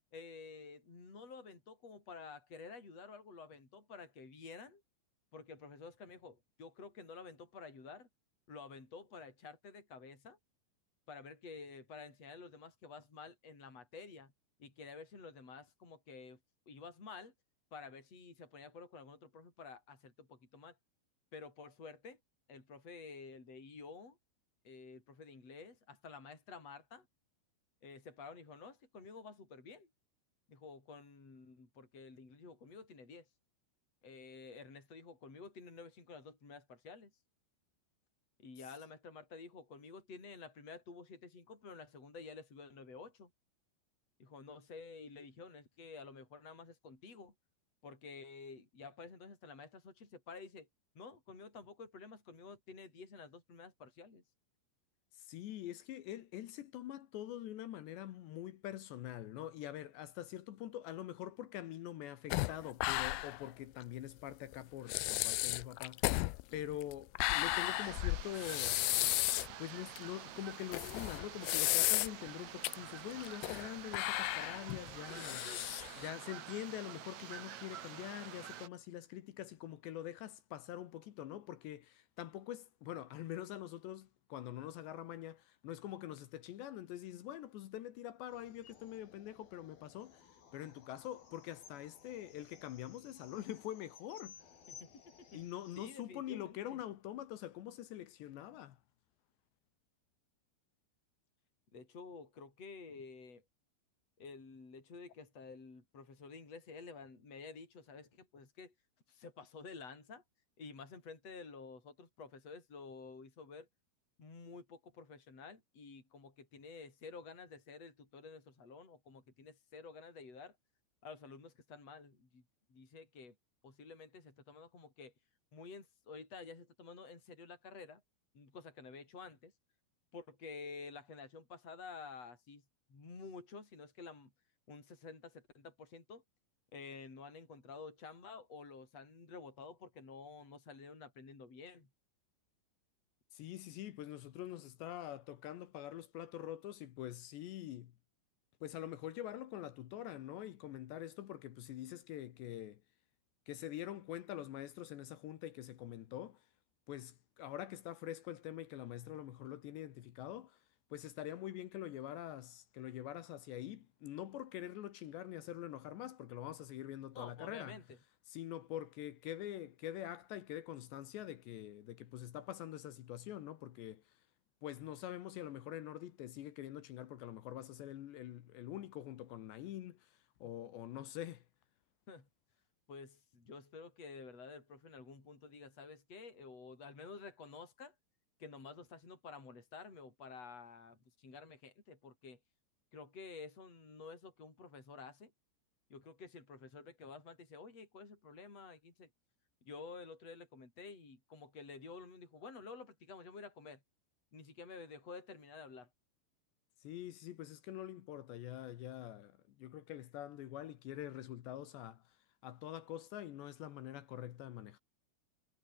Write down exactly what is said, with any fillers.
eh, no lo aventó como para querer ayudar o algo, lo aventó para que vieran, porque el profesor Oscar me dijo, yo creo que no lo aventó para ayudar, lo aventó para echarte de cabeza, para ver que, para enseñar a los demás que vas mal en la materia, y quería ver si los demás como que ibas mal, para ver si se ponía de acuerdo con algún otro profe para hacerte un poquito mal. Pero por suerte, el profe el de I O, eh, el profe de inglés, hasta la maestra Marta, eh, se pararon y dijo, no, es que conmigo va súper bien. Dijo, con porque el de inglés dijo, conmigo tiene diez. Eh, Ernesto dijo, conmigo tiene nueve punto cinco en las dos primeras parciales. Y ya la maestra Marta dijo, conmigo tiene, en la primera tuvo siete punto cinco, pero en la segunda ya le subió al nueve punto ocho. Dijo, no sé, y le dijeron, es que a lo mejor nada más es contigo, porque ya parece entonces hasta la maestra Xochitl se para y dice, no, conmigo tampoco hay problemas, conmigo tiene diez en las dos primeras parciales. Sí, es que él, él se toma todo de una manera muy personal, ¿no? Y a ver, hasta cierto punto, a lo mejor porque a mí no me ha afectado, pero, o porque también es parte acá por, por parte de mi papá, pero le tengo como cierto, pues no, no, como que lo estimas, ¿no? Como que lo tratas de entender un poquito y dices, bueno, ya está grande, ya está cascarabias, ya, ya se entiende a lo mejor que ya no quiere cambiar, ya se toma así las críticas y como que lo dejas pasar un poquito, ¿no? Porque tampoco es, bueno, al menos a nosotros, cuando no nos agarra maña, no es como que nos esté chingando. Entonces dices, bueno, pues usted me tira paro, ahí vio que estoy medio pendejo, pero me pasó. Pero en tu caso, porque hasta este, el que cambiamos de salón le fue mejor. Y no, no sí, supo ni lo que era un autómata, o sea, cómo se seleccionaba. De hecho, creo que el hecho de que hasta el profesor de inglés me haya dicho, ¿sabes qué? Pues es que se pasó de lanza y más enfrente de los otros profesores lo hizo ver muy poco profesional y como que tiene cero ganas de ser el tutor de nuestro salón o como que tiene cero ganas de ayudar a los alumnos que están mal. Dice que posiblemente se está tomando como que muy en, ahorita ya se está tomando en serio la carrera, cosa que no había hecho antes, porque la generación pasada, así mucho, si no es que la, un sesenta a setenta por ciento eh, no han encontrado chamba o los han rebotado porque no, no salieron aprendiendo bien. Sí, sí, sí, pues nosotros nos está tocando pagar los platos rotos y pues sí, pues a lo mejor llevarlo con la tutora, ¿no? Y comentar esto porque pues si dices que, que, que se dieron cuenta los maestros en esa junta y que se comentó, pues ahora que está fresco el tema y que la maestra a lo mejor lo tiene identificado, pues estaría muy bien que lo llevaras, que lo llevaras hacia ahí, no por quererlo chingar ni hacerlo enojar más, porque lo vamos a seguir viendo toda no, la carrera, obviamente, sino porque quede, quede acta y quede constancia de que, de que pues está pasando esa situación, ¿no? Porque pues no sabemos si a lo mejor en Nordi te sigue queriendo chingar porque a lo mejor vas a ser el, el, el único junto con Nain, o, o no sé. Pues yo espero que de verdad el profe en algún punto diga, ¿sabes qué? O al menos reconozca que nomás lo está haciendo para molestarme o para pues, chingarme gente, porque creo que eso no es lo que un profesor hace. Yo creo que si el profesor ve que vas mal, te dice, oye, ¿cuál es el problema? Yo el otro día le comenté y como que le dio lo mismo, dijo, bueno, luego lo practicamos, yo voy a ir a comer. Ni siquiera me dejó de terminar de hablar. Sí, sí, sí, pues es que no le importa, ya, ya, yo creo que le está dando igual y quiere resultados a, a toda costa y no es la manera correcta de manejar.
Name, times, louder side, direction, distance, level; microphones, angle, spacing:
voice 1, 0.1-4.8 5.3-8.1 8.5-10.4 11.1-14.3 14.6-16.4 16.7-17.3 17.7-20.8 21.3-22.2 22.5-24.2 24.6-27.1 27.8-29.9 30.5-33.2 34.0-37.1 38.4-43.3 44.2-47.3 47.8-50.7 51.0-54.2 75.2-75.7 94.7-95.4 95.8-96.8 101.7-103.4 104.2-108.7 109.1-110.2 110.6-113.7 114.2-120.6 121.0-122.4 122.7-123.4 123.6-125.1 125.5-128.0 128.3-129.5 130.1-132.6 132.9-134.3 134.7-136.2 136.7-141.9 167.1-168.0 182.1-182.3 182.9-187.9 188.4-192.4 192.9-195.3 195.9-199.1 199.7-203.8 204.3-205.9, left 4 dB, 30° left, 7.3 m, -51 dB
voice 2, 55.2-68.8 69.6-75.5 76.0-90.2 90.5-94.4 95.3-98.8 143.3-147.9 148.6-152.8 153.5-156.4 156.9-160.6 160.9-167.8 168.3-174.0 174.6-181.4 206.8-212.0 212.4-214.8, left 13 dB, 70° left, 3.2 m, -45 dB
sound 1, 62.3-63.5 63.8-63.9 64.5-64.6 64.9-69.5 70.0-70.1 70.7-72.3 72.6-72.7 73.2-73.7 73.9-76.1, left 25 dB, 85° left, 3.1 m, -34 dB
sound 2, 67.2-78.7, right 10 dB, 85° right, 1.6 m, -49 dB
sound 3, 88.3-95.9, left 7 dB, 50° left, 5.1 m, -59 dB
omnidirectional pair, 5.8 m